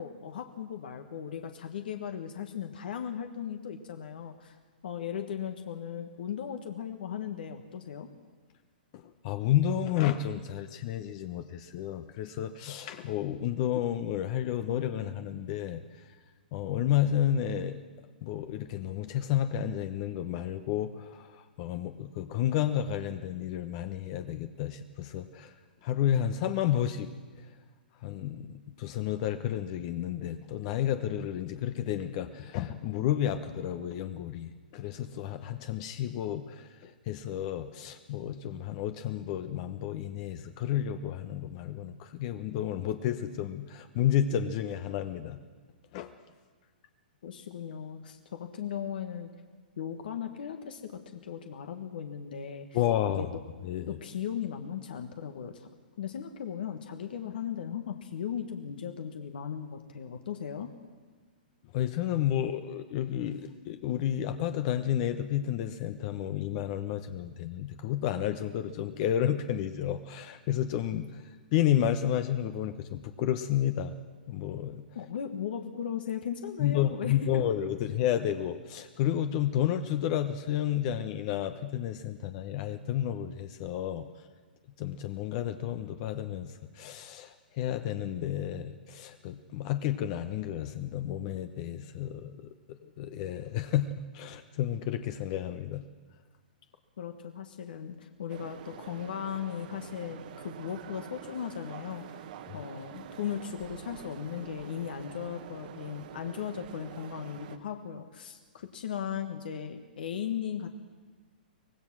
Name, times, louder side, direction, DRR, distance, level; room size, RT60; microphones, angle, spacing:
voice 1, 0.0-4.6 4.8-8.1 47.2-49.3 49.8-52.7 53.2-53.3 53.9-55.7 56.0-60.7 74.9-77.4 97.0-102.3 102.5-110.7, left 8 dB, 70° left, 5 dB, 1.5 m, -37 dB
voice 2, 8.9-16.2 16.5-25.6 25.8-27.1 27.4-27.5 28.0-45.4 45.9-46.1 52.7-53.4 53.6-54.0 61.7-73.9 74.3-74.8 76.6-84.1 84.8-95.8 102.5-102.6, left 11 dB, 45° left, 9 dB, 1.0 m, -31 dB
sound 1, 98.3-107.6, right 9 dB, 55° right, 1.5 m, -46 dB
24.0 x 18.0 x 6.2 m, 1.4 s
hypercardioid pair, 130°, 5 cm